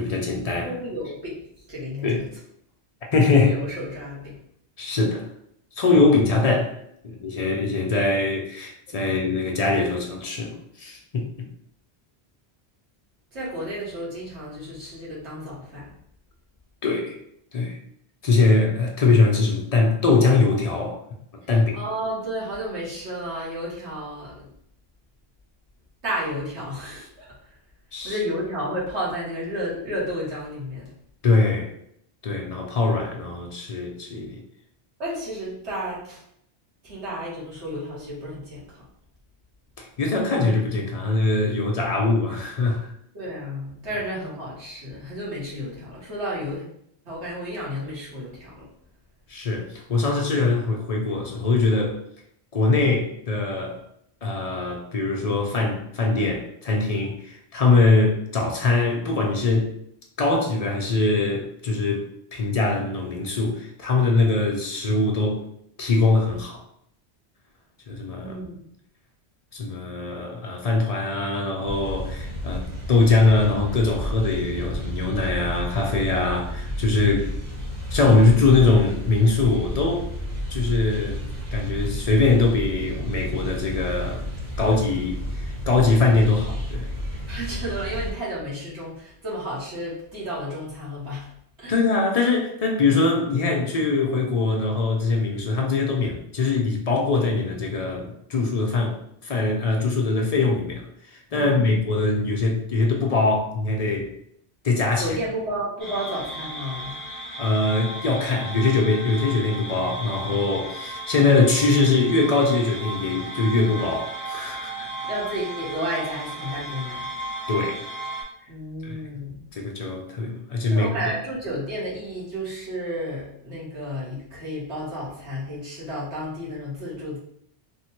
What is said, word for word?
比较简单。葱油饼，这个应该就不对，错。葱油手抓饼，是的，葱油饼加蛋，以前以前在在那个家里的时候常吃。在国内的时候经常就是吃这个当早饭。对对，之前呃特别喜欢吃什么蛋豆浆油条、蛋饼。哦，对，好久没吃了，油条，大油条，我觉得油条会泡在那个热热豆浆里面。对对，然后泡软，然后吃吃一点。但其实大家听大家一直都说油条其实不是很健康。油条看起来就不健康，它是油炸物啊。对啊，但是真的很好吃，很久没吃油条了。说到油条，我感觉我一两年都没吃过油条了。是我上次去回回国的时候，我就觉得国内的呃，比如说饭饭店、餐厅，他们早餐不管你是高级的还是就是平价的那种民宿，他们的那个食物都提供的很好，就什么嗯，什么呃饭团啊，然后呃豆浆啊，然后各种喝的也有，什么牛奶啊、咖啡啊，就是像我们去住那种民宿，都就是感觉随便都比美国的这个高级高级饭店都好，对。真的，因为你太久没吃中这么好吃地道的中餐了吧？对啊，但是但比如说，你看你去回国，然后这些民宿，他们这些都免，就是已经包括在你的这个住宿的饭饭呃住宿的这费用里面了。但美国的有些有些都不包，你还得得加钱。酒店不包不包早餐吗？呃，要看有些酒店有些酒店不包，然后现在的趋势是越高级的酒店也就越不包。要自己额外加钱单独买。对对，嗯，这个就特别，而且美国。因为我感觉住酒店的意义就是那个可以包早餐，可以吃到当地的那种自助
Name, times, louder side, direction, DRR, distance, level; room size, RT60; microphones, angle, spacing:
voice 1, 0.0-0.7 2.0-2.2 3.1-3.5 4.8-5.3 5.7-6.8 7.0-11.5 16.8-17.2 17.5-17.8 18.2-21.0 21.5-21.8 27.9-28.2 31.2-31.7 32.2-34.4 39.8-42.9 49.3-52.0 52.5-53.8 54.2-59.7 60.2-65.4 65.8-66.6 67.9-68.4 69.5-77.3 77.9-80.1 80.5-81.2 81.5-84.2 84.6-86.9 91.7-104.1 104.6-105.2 107.4-114.7 117.5-117.8 118.8-119.0 119.5-120.9, left 3 dB, 50° left, 1 dB, 0.4 m, -22 dB
voice 2, 0.6-1.4 1.7-2.3 3.4-4.4 13.3-15.9 21.7-24.4 26.0-27.3 28.0-30.9 35.0-36.2 36.8-38.8 43.1-46.6 47.0-48.6 68.2-68.6 87.3-91.3 91.6-91.7 101.3-101.7 105.0-107.0 115.1-117.0 118.5-119.5 120.7-127.2, equal, 80° right, -7 dB, 1.5 m, -32 dB
sound 1, 71.7-88.1, equal, 40° right, 1.1 m, -31 dB
sound 2, 105.8-118.2, right 1 dB, ahead, 1.1 m, -35 dB
3.4 x 2.1 x 2.9 m, 0.72 s
omnidirectional pair, 1.1 m